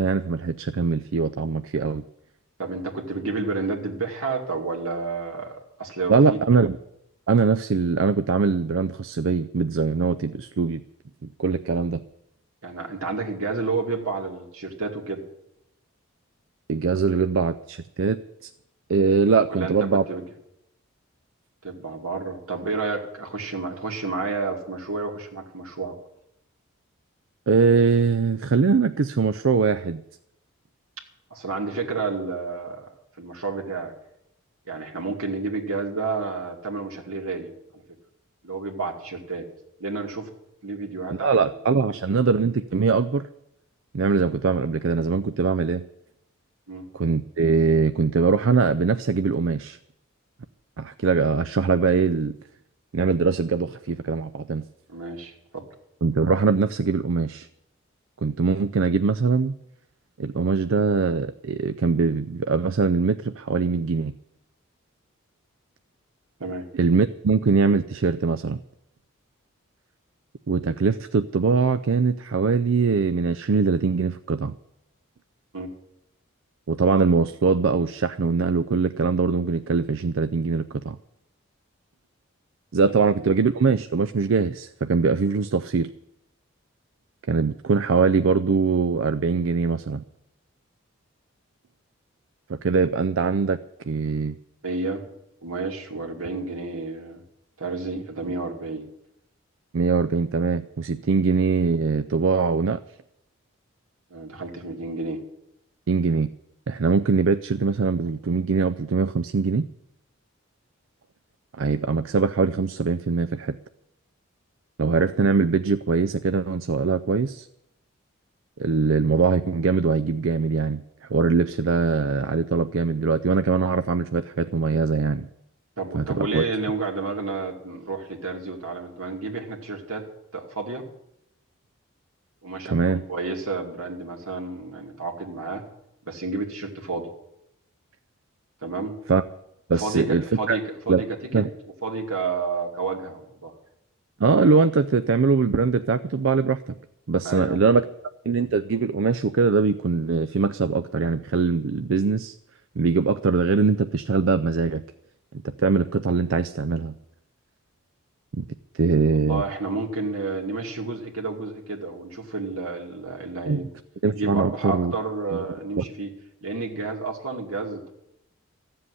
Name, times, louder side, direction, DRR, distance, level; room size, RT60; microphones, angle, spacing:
voice 1, 0.0-2.0 6.1-6.8 7.3-10.8 11.4-12.0 16.7-18.5 18.9-20.0 27.5-30.0 41.1-43.3 43.9-45.8 46.9-49.8 50.8-52.4 52.9-54.6 56.0-57.5 58.2-59.5 60.2-64.1 66.7-68.6 70.5-74.6 76.7-81.0 82.7-85.9 87.3-90.0 92.5-93.6 93.9-94.4 99.7-102.8 105.9-106.3 106.7-109.6 111.6-113.6 114.8-117.5 118.6-120.8 121.1-125.3 125.9-126.4 132.7-133.0 139.1-139.2 139.7-140.6 140.9-141.0 141.3-141.5 144.2-146.7 147.1-147.8 148.3-152.4 152.8-154.8 155.6-156.9 158.3-158.5 158.8-159.4 163.5-163.6 164.0-164.9 165.8-165.9, right 5 dB, 70° right, 11 dB, 0.5 m, -22 dB
voice 2, 2.6-6.4 12.6-15.2 19.5-20.2 21.6-25.9 31.3-33.9 34.7-37.5 38.4-39.5 39.8-40.3 40.6-41.5 41.8-42.2 46.7-46.9 54.9-55.6 66.4-66.7 75.5-75.7 83.2-83.3 94.6-95.0 95.4-97.2 97.6-98.9 104.1-105.2 125.8-130.8 132.4-135.6 136.1-137.1 138.6-139.0 139.7-141.5 141.8-143.5 147.2-147.8 159.1-163.7 164.1-166.1 166.4-167.9, right 4 dB, 85° right, 2 dB, 2.4 m, -30 dB
14.5 x 7.7 x 9.7 m, 0.81 s
head